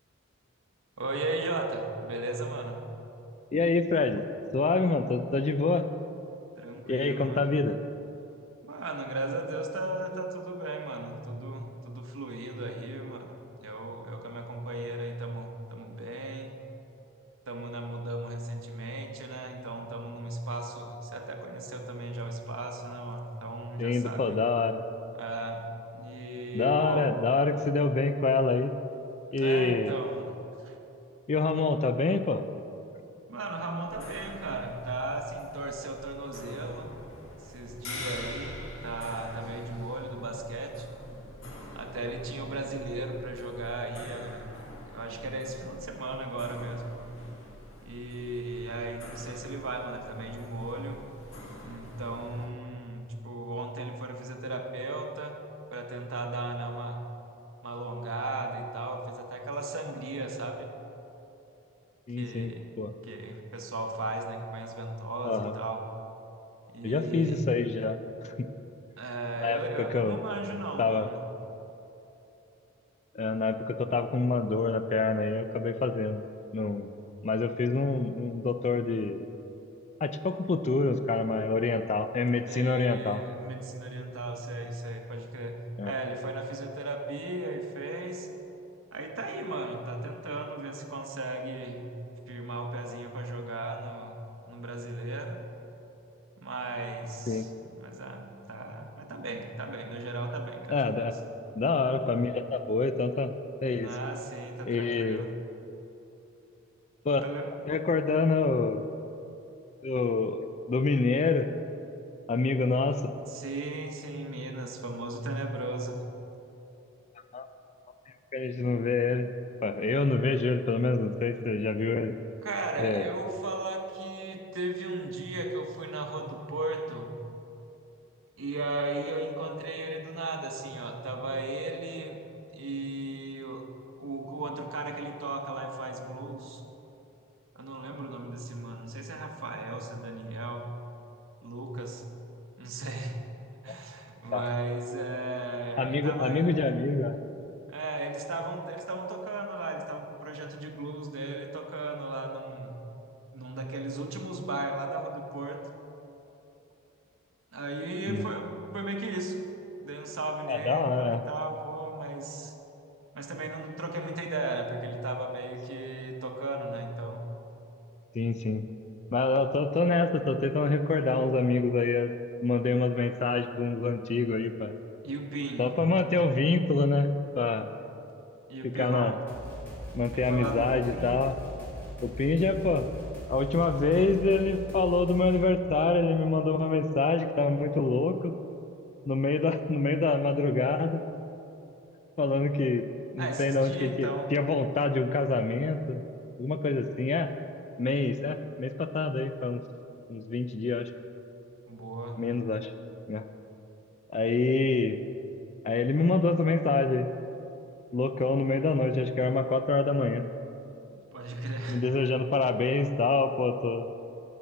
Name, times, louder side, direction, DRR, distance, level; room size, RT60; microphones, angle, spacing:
voice 1, 1.0-2.8 6.6-7.5 8.6-16.5 17.5-24.4 25.1-27.2 29.3-30.8 33.3-36.9 37.4-40.9 41.7-44.5 44.9-47.0 47.8-51.0 51.6-55.4 55.7-57.0 57.6-60.7 62.2-62.7 63.0-65.8 66.7-67.4 69.0-71.2 82.5-85.6 85.8-88.3 88.9-91.9 92.3-94.2 94.5-95.4 96.4-101.1 103.7-105.4 107.2-107.6 113.2-116.0 122.4-127.1 128.4-132.2 132.5-133.7 134.0-136.6 137.5-140.7 141.4-142.1 142.6-143.3 143.6-146.5 147.7-152.7 153.3-155.6 157.5-159.4 159.8-162.5 163.1-167.2 175.0-175.8 178.5-179.2 180.1-181.2 193.2-194.3 201.7-202.3 208.4-208.8 210.9-211.8, right 2 dB, 75° right, 4 dB, 0.8 m, -36 dB
voice 2, 3.5-4.2 4.5-5.9 6.9-7.8 23.8-24.8 26.5-28.7 29.3-30.0 31.3-32.4 62.1-62.9 65.2-65.5 66.8-68.0 68.2-68.5 69.4-70.2 70.8-71.1 73.1-76.2 76.5-76.9 77.2-79.2 80.0-83.2 85.8-85.9 97.3-97.4 100.7-101.2 101.6-103.3 103.6-103.9 104.6-105.2 107.1-107.2 107.6-108.8 109.8-111.5 112.3-113.0 117.3-117.5 118.3-119.3 119.6-122.2 122.8-123.1 143.7-143.8 144.3-144.5 145.8-147.2 158.1-158.2 160.5-161.2 168.1-168.6 169.1-172.1 172.4-174.7 175.6-177.1 177.4-177.7 178.7-179.1 179.9-181.3 182.0-182.9 183.3-188.3 189.1-191.0 192.2-192.8 193.1-196.0 196.4-197.3 197.8-199.6 200.1-200.9 202.2-202.7 203.1-203.2 204.1-205.0 205.6-207.1 207.9-210.3 211.7-213.9, left 3 dB, 35° left, 11 dB, 0.3 m, -26 dB
sound 1, 33.9-52.5, left 1 dB, 80° left, 1.5 m, -45 dB
sound 2, 179.3-185.5, equal, 10° left, 1.5 m, -41 dB
11.0 x 4.3 x 6.2 m, 3.0 s
head